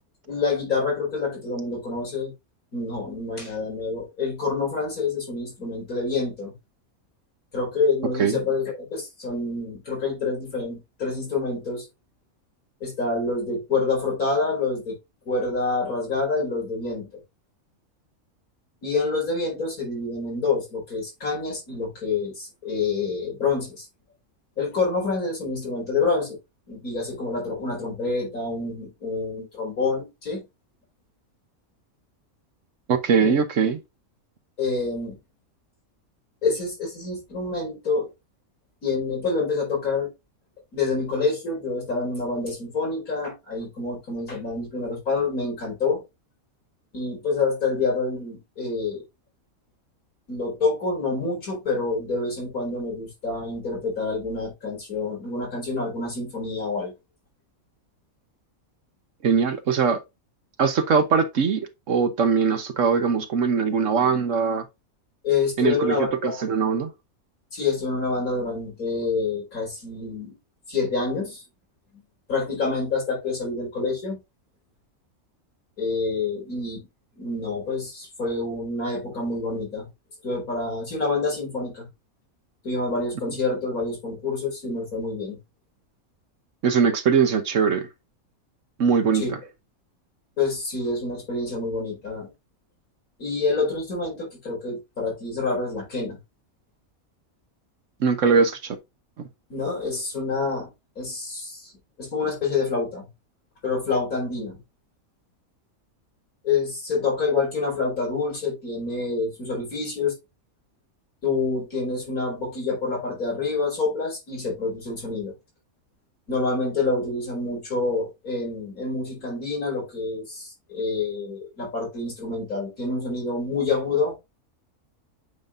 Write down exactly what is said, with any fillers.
La guitarra creo que es la que todo el mundo conoce. No, no hay nada nuevo. El corno francés es un instrumento de viento. Creo que no Ok. sé si sepa diferentes, son, creo que hay tres diferentes, tres instrumentos. Están los de cuerda frotada, los de cuerda rasgada y los de viento. Y en los de viento se dividen en dos, lo que es cañas y lo que es eh, bronces. El corno francés es un instrumento de bronce, dígase como una, una trompeta, un, un trombón, ¿sí? Ok, ok. Eh, ese, ese instrumento tiene, pues lo empecé a tocar desde mi colegio. Yo estaba en una banda sinfónica, ahí como comencé a dar mis primeros pasos, me encantó, y pues hasta el día de hoy eh, lo toco, no mucho, pero de vez en cuando me gusta interpretar alguna canción, alguna canción, alguna sinfonía o algo. Genial. O sea, ¿has tocado para ti o también has tocado, digamos, como en alguna banda? Eh, ¿En Estuve el en una colegio tocaste en banda, una banda? sí, estuve en una banda durante casi siete años, prácticamente hasta que salí del colegio. Eh, y no, pues fue una época muy bonita. Estuve para, sí, una banda sinfónica. Tuvimos varios conciertos, varios concursos y me fue muy bien. Es una experiencia chévere, muy Sí, bonita. pues sí, es una experiencia muy bonita. Y el otro instrumento que creo que para ti es raro es la quena, Nunca lo había escuchado. ¿no? Es una, es, es como una especie de flauta, pero flauta andina. Es- se toca igual que una flauta dulce, tiene sus orificios, tú tienes una boquilla por la parte de arriba, soplas y se produce el sonido. Normalmente la utilizan mucho en, en música andina, lo que es eh, la parte instrumental. Tiene un sonido muy agudo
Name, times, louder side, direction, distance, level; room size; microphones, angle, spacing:
voice 1, 0.3-2.3 2.7-6.5 7.5-11.8 12.8-15.0 15.3-17.2 18.8-23.9 24.6-26.4 26.7-30.4 33.2-33.4 34.6-35.2 36.4-38.1 38.8-40.1 40.7-46.0 46.9-49.0 50.3-56.9 65.2-66.4 67.5-70.3 70.7-71.4 72.3-74.2 75.8-76.9 77.1-79.9 80.2-81.9 82.6-85.4 89.1-89.3 90.4-92.3 93.2-96.2 99.5-100.7 101.0-101.7 102.0-103.1 103.6-104.6 106.4-110.1 111.2-115.3 116.3-124.2, left 4 dB, 75° left, 4.8 m, -27 dB
voice 2, 32.9-33.8 59.2-60.0 60.6-64.6 65.6-66.9 86.6-87.9 88.8-89.2 98.0-98.8, right 6 dB, 60° right, 1.2 m, -21 dB
8.1 x 5.2 x 2.5 m
omnidirectional pair, 1.5 m